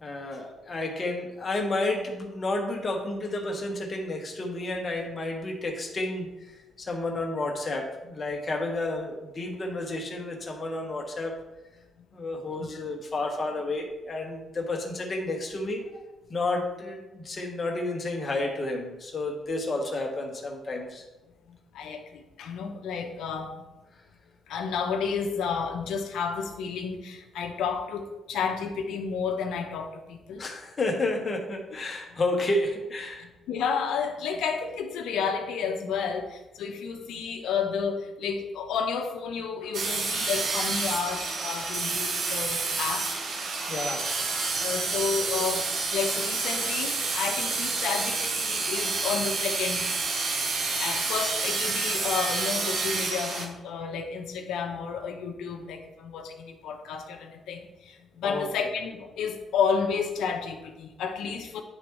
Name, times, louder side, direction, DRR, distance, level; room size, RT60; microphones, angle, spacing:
voice 1, 0.0-6.4 6.8-11.4 12.1-16.0 16.3-21.0 30.4-33.2 43.7-44.1 58.2-58.7, left 2 dB, 35° left, 2 dB, 1.4 m, -31 dB
voice 2, 21.5-23.6 24.5-30.4 33.2-43.1 44.6-49.9 50.8-61.6, left 6 dB, 80° left, 4 dB, 0.8 m, -31 dB
sound 1, 39.7-53.5, right 4 dB, 60° right, 1.2 m, -29 dB
10.5 x 3.5 x 3.1 m, 1.0 s
cardioid pair, 90°, 0 cm